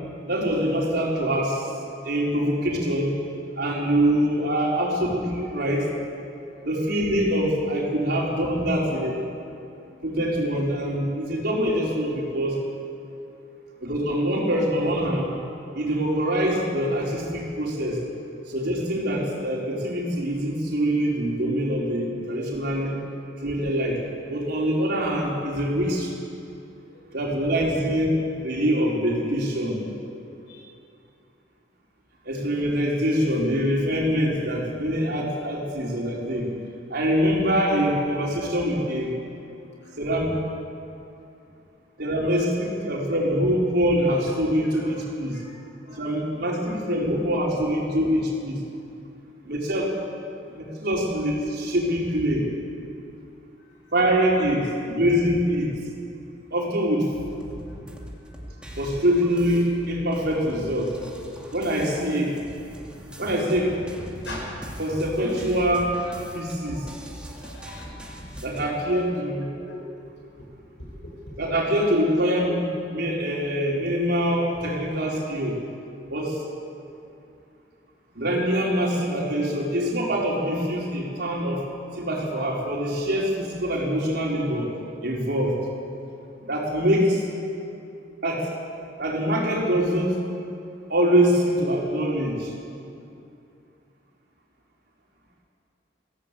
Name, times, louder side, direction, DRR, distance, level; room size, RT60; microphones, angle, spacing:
voice 1, 0.3-1.7 2.0-3.2 3.6-6.0 6.6-9.2 10.0-12.6 13.8-15.3 15.7-18.0 18.5-23.0 23.4-26.1 27.1-29.8 32.2-36.5 36.9-39.1 40.0-40.3 42.0-45.4 45.9-48.6 49.4-49.9 50.5-52.5 53.9-55.7 56.5-57.2 58.8-61.0 61.5-62.4 63.2-63.8 64.8-65.9 66.3-66.9 68.4-69.5 71.4-75.6 76.1-76.4 78.1-81.7 81.9-84.7 85.0-85.5 86.4-87.3 88.2-88.5 89.0-90.2 90.9-92.5, equal, 60° right, -2 dB, 4.7 m, -24 dB
voice 2, 44.7-46.1 46.3-46.7 57.9-58.4 64.2-64.5 65.2-65.6 66.0-66.1 66.6-68.0 69.6-69.8 70.8-71.4, left 1 dB, 80° left, -2 dB, 7.0 m, -42 dB
sound 1, 57.1-68.7, equal, 5° right, 2.6 m, -41 dB
23.0 x 16.0 x 8.5 m, 2.6 s
head